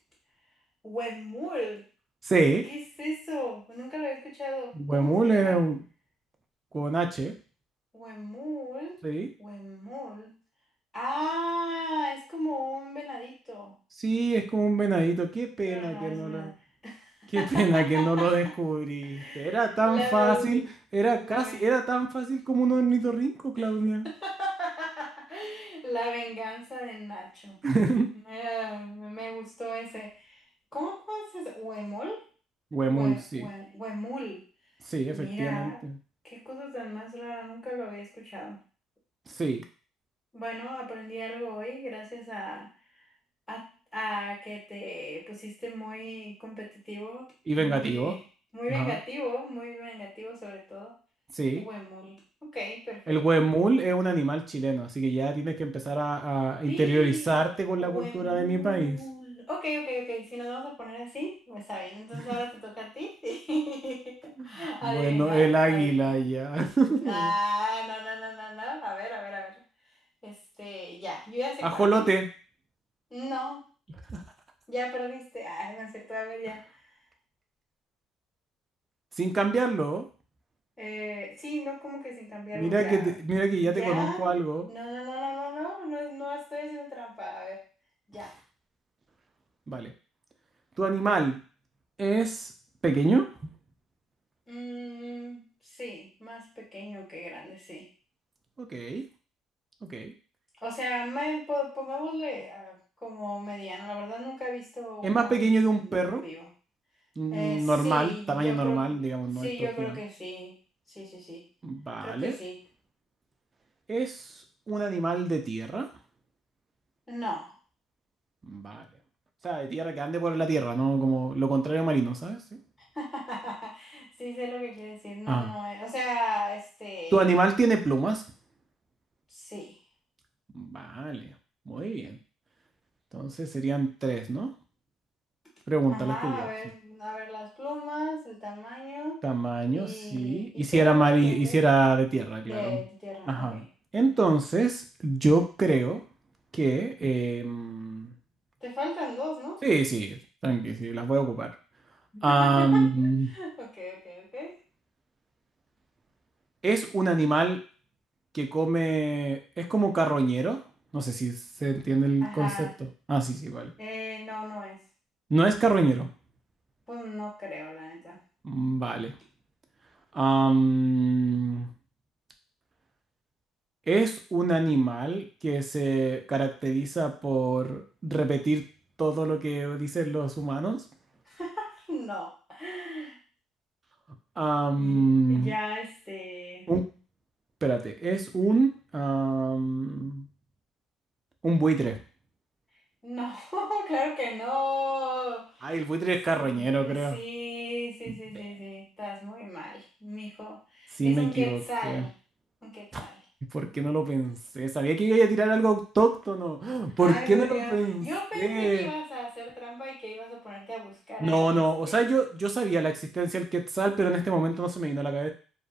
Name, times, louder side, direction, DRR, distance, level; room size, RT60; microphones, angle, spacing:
voice 1, 0.8-1.8 2.6-5.6 7.9-9.0 9.4-10.3 10.9-13.7 15.7-16.5 16.8-17.1 17.3-18.3 19.0-20.7 21.1-21.6 23.6-23.7 24.0-27.6 28.3-30.4 30.7-32.2 32.9-34.4 35.1-35.8 36.2-38.6 40.3-42.7 43.5-47.3 47.6-48.2 48.5-50.9 51.6-53.4 56.6-57.5 57.8-66.2 67.0-69.5 70.2-72.0 73.1-73.6 74.7-76.6 80.8-83.2 83.6-84.3 84.7-87.6 88.1-88.3 94.5-95.4 95.7-97.9 100.6-105.5 105.8-106.5 107.3-109.1 109.4-110.5 110.9-111.4 112.0-112.6 117.1-117.5 122.9-127.3 129.3-129.7 135.9-139.2 139.7-141.6 142.4-143.6 148.6-149.6 152.1-152.8 153.3-154.6 162.2-162.7 163.8-164.8 166.9-168.2 181.3-183.2 184.8-186.6 193.0-195.7 196.4-202.1 202.6-203.2 207.0-207.7 208.0-212.1, equal, 10° left, -4 dB, 1.3 m, -35 dB
voice 2, 2.2-2.6 4.7-5.8 6.7-7.3 9.0-9.3 14.0-16.5 17.3-20.6 20.9-24.1 27.6-28.1 32.7-33.5 34.9-36.0 39.4-39.6 47.5-48.2 48.7-49.0 51.3-51.6 53.1-59.0 62.1-62.2 64.4-64.5 64.8-67.3 71.6-72.3 74.1-74.2 79.2-80.0 82.5-84.7 89.7-89.9 90.8-91.4 92.0-92.5 92.8-93.5 98.6-99.0 99.8-100.1 105.0-106.2 107.2-109.5 109.8-110.0 111.6-112.3 113.9-114.3 114.7-115.9 118.5-118.8 119.4-122.4 125.3-125.5 127.1-128.2 130.5-131.3 131.7-132.2 133.1-134.5 135.7-136.5 139.2-142.8 143.3-143.6 143.9-146.0 146.5-148.1 149.6-151.5 152.2-153.3 156.6-157.6 158.3-160.6 160.9-162.7 163.1-163.7 165.3-166.1 168.4-169.1 170.1-171.7 173.9-178.6 179.0-180.8 184.4-185.5 186.7-186.9 187.6-190.3 191.4-192.0 195.6-197.2 198.1-198.2 201.0-202.1 202.9-203.0 203.5-208.1 208.4-208.9 211.2-215.3, right 3 dB, 25° right, 4 dB, 0.4 m, -26 dB
2.5 x 2.2 x 2.4 m, 0.37 s
cardioid pair, 105°, 0 cm